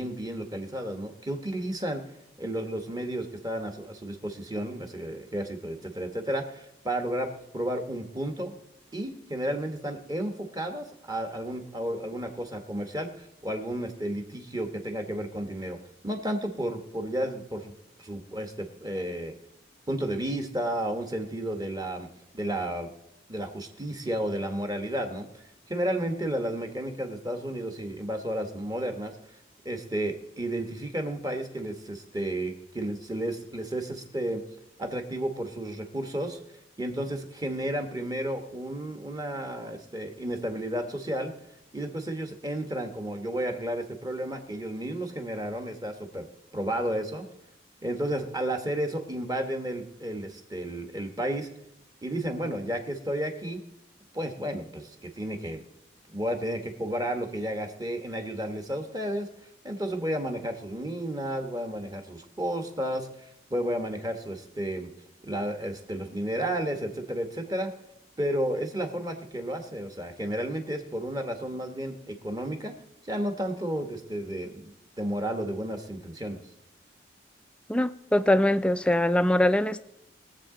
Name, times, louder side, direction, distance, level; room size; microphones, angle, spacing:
voice 1, 0.0-2.0 2.4-8.5 8.9-15.8 16.0-17.7 18.0-19.3 19.9-22.1 22.3-22.9 23.3-25.3 25.7-29.1 29.6-34.4 34.8-36.4 36.8-41.3 41.7-46.3 46.5-47.3 47.8-51.5 52.0-53.6 54.1-55.6 56.1-59.3 59.6-64.9 65.2-67.7 68.2-72.7 73.0-76.4, right 1 dB, 20° right, 1.1 m, -32 dB
voice 2, 77.7-79.8, left 1 dB, 5° left, 0.3 m, -23 dB
22.0 x 7.5 x 3.8 m
head